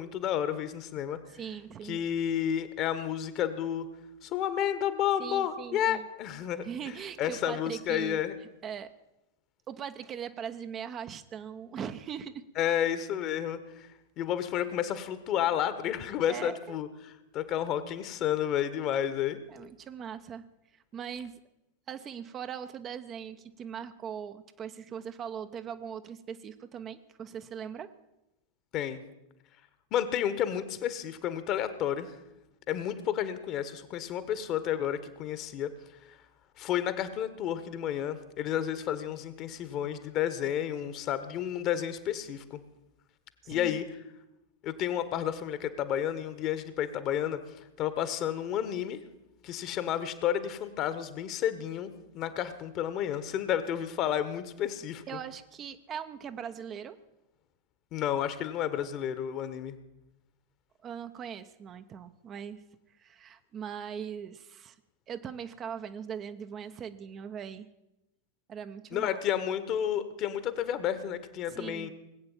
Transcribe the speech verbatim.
muito da hora ver isso no cinema. Sim, sim. Que é a música do Sou Amendo Bobo, sim, sim, yeah! Sim. Essa Patrick, música aí é... é... O Patrick, ele parece de meio arrastão. É, isso mesmo. E o Bob Esponja começa a flutuar lá, começa é. a, tipo, tocar um rock insano, velho, demais, velho. É muito massa. Mas, assim, fora outro desenho que te marcou, tipo, esses que você falou, teve algum outro específico também, que você se lembra? Tem. Mano, tem um que é muito específico, é muito aleatório. É muito pouca gente conhece, eu só conheci uma pessoa até agora que conhecia. Foi na Cartoon Network de manhã, eles às vezes faziam uns intensivões de desenho, um, sabe, de um desenho específico. Sim. E aí, eu tenho uma parte da família que é de Itabaiana, e um dia antes de ir pra Itabaiana, tava passando um anime que se chamava História de Fantasmas, bem cedinho, na Cartoon pela manhã. Você não deve ter ouvido falar, é muito específico. Eu acho que é um que é brasileiro. Não, acho que ele não é brasileiro, o anime. Eu não conheço, não, então, mas... Mas... Eu também ficava vendo os desenhos de manhã cedinho, velho. Era muito Não, é, tinha muito, tinha muita T V aberta, né? Que tinha Sim. também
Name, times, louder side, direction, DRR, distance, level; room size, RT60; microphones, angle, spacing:
voice 1, 0.0-1.2 1.8-3.9 4.2-8.3 12.6-13.9 14.2-19.4 28.7-29.0 29.9-32.2 32.7-35.7 36.1-36.2 36.6-42.6 43.5-43.8 44.6-47.4 47.8-49.0 49.4-55.0 57.9-59.8 68.9-71.9, left 10 dB, 35° left, 13 dB, 1.3 m, -31 dB
voice 2, 1.3-2.0 5.2-6.1 6.6-8.2 8.6-8.9 9.7-12.4 16.3-16.8 19.5-20.5 20.7-21.4 21.9-27.9 43.4-43.8 55.1-57.0 60.8-62.6 63.0-64.8 65.1-67.7 68.5-69.2 71.5-71.9, right 8 dB, 30° right, 9 dB, 0.8 m, -40 dB
19.5 x 8.7 x 7.3 m, 0.91 s
figure-of-eight pair, 90°, 0 cm